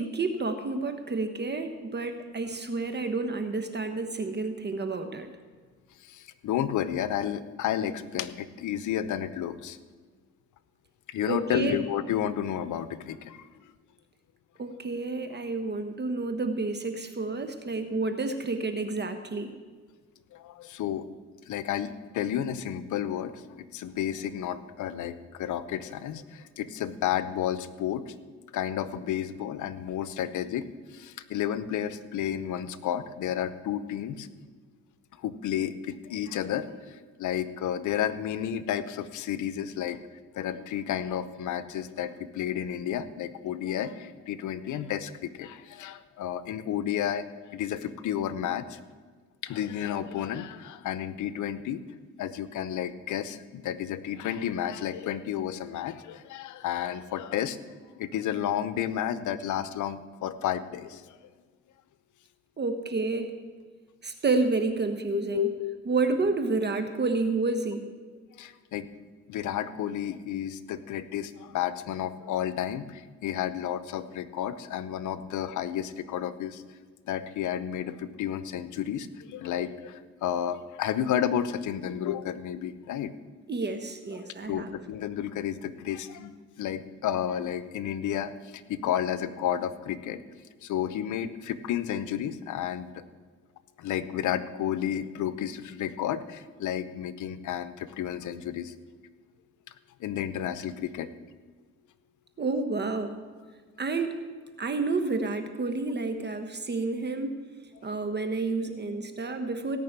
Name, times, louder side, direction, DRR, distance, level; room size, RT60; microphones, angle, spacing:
voice 1, 0.0-5.3 11.3-11.8 14.6-19.5 62.6-63.3 64.0-65.5 65.9-67.9 83.5-84.7 102.4-103.1 103.8-104.2 104.6-107.3 107.8-109.8, right 3 dB, 35° right, 7 dB, 1.2 m, -30 dB
voice 2, 6.0-9.8 11.1-13.5 20.3-21.1 21.5-28.1 28.5-30.7 30.9-34.3 35.2-40.0 40.4-47.2 47.5-48.8 49.4-51.8 52.2-61.2 65.3-65.8 68.4-68.9 69.3-76.6 77.1-83.1 84.1-90.2 90.6-93.0 93.8-98.7 100.0-101.1, left 10 dB, 80° left, 14 dB, 0.8 m, -32 dB
17.0 x 6.1 x 8.8 m, 1.5 s
cardioid pair, 90°, 30 cm